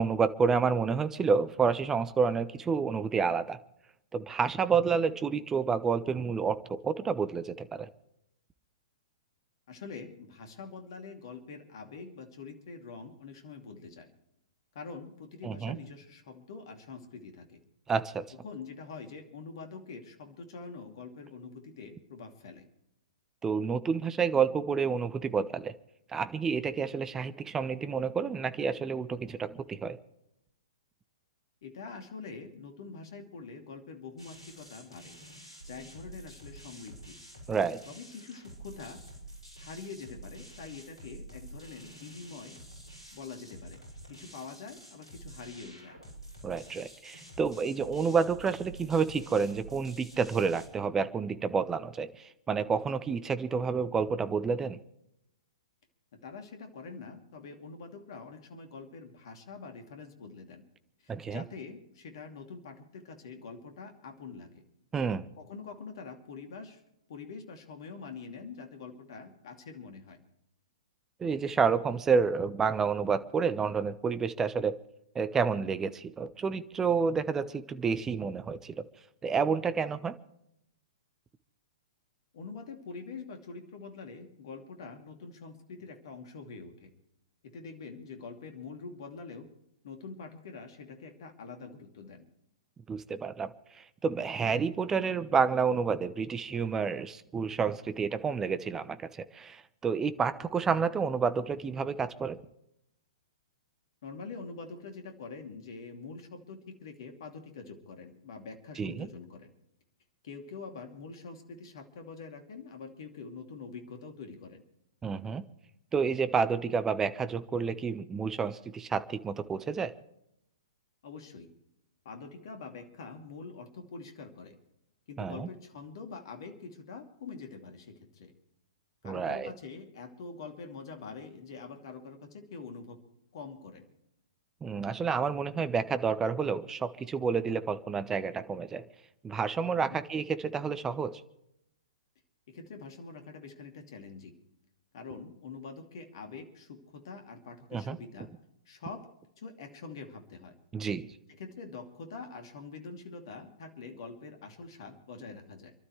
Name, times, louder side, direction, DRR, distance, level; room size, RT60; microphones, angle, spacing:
voice 1, 0.0-3.6 4.1-7.9 15.4-15.8 17.9-18.2 23.4-25.7 26.1-30.0 37.5-37.8 46.4-54.8 61.1-61.4 64.9-65.2 71.2-74.8 75.1-78.8 79.2-80.2 92.9-93.5 94.0-102.4 108.8-109.1 115.0-115.4 115.9-119.9 125.2-125.5 129.0-129.5 134.6-138.8 139.2-141.2 147.7-148.0 150.7-151.1, right 5 dB, 15° right, 12 dB, 1.0 m, -29 dB
voice 2, 9.7-14.1 14.7-17.6 18.4-22.7 31.6-35.2 35.7-37.2 37.9-39.0 39.6-42.6 43.1-43.8 44.1-46.0 56.1-60.6 61.0-64.6 65.4-66.8 67.1-70.2 82.3-86.9 87.4-89.4 89.8-92.3 104.0-109.5 110.2-114.6 121.0-121.5 122.0-124.5 125.1-128.3 129.0-133.0 133.3-133.9 139.9-140.0 142.5-144.3 144.9-148.3 148.7-150.5 151.3-155.7, left 4 dB, 55° left, 5 dB, 2.7 m, -45 dB
sound 1, 34.2-50.7, right 1 dB, 80° left, 5.5 m, -49 dB
28.5 x 12.5 x 3.2 m, 0.80 s
figure-of-eight pair, 110°, 3 cm